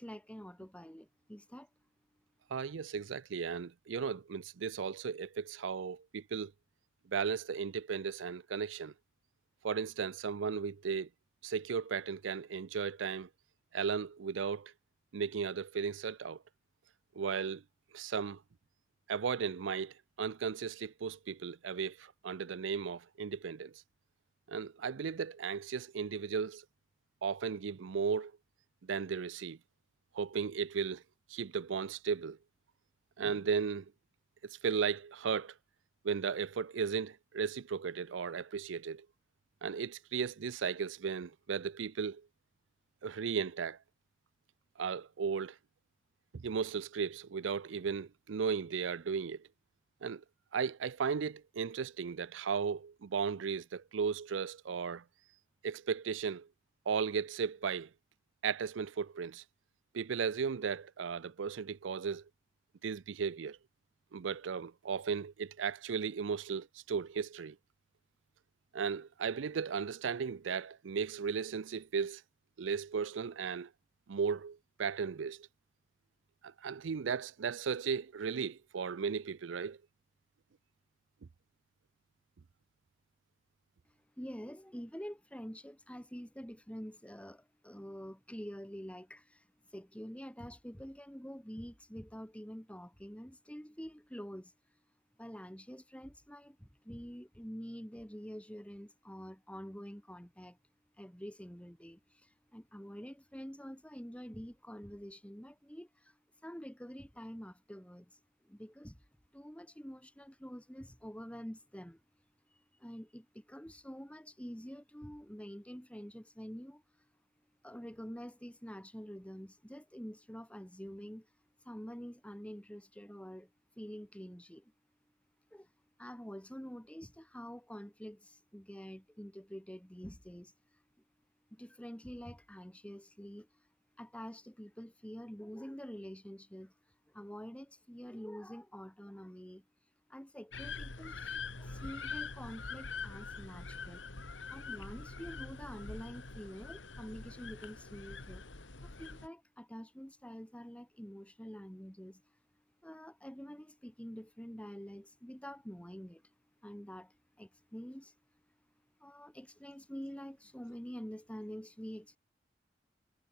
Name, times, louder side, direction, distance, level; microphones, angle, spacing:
voice 1, 0.0-1.7 84.2-94.5 95.2-100.6 101.0-109.1 109.3-112.0 112.5-116.8 117.6-121.3 121.6-123.5 123.8-124.7 125.5-125.7 126.0-130.5 131.5-133.6 134.0-136.7 137.1-139.7 140.1-144.0 144.5-148.4 148.8-152.2 152.8-156.3 156.6-158.1 159.0-162.2, equal, 5° left, 4.5 m, -47 dB
voice 2, 2.5-6.5 7.1-8.9 9.6-11.1 11.4-13.3 13.7-14.7 15.1-16.4 17.2-17.6 17.9-18.4 19.1-23.7 24.5-26.6 27.2-28.3 28.8-29.6 30.1-31.0 31.3-32.4 33.2-33.9 34.4-35.5 36.0-39.1 39.6-42.2 43.0-43.8 44.8-45.6 46.3-49.5 50.0-50.2 50.5-55.0 55.6-56.5 56.9-57.9 58.4-59.4 59.9-62.2 62.8-63.6 64.1-67.6 68.7-72.2 72.6-73.7 74.1-75.5 76.4-79.8, right 6 dB, 85° right, 0.5 m, -35 dB
sound 1, 140.5-149.3, left 4 dB, 80° left, 2.3 m, -44 dB
head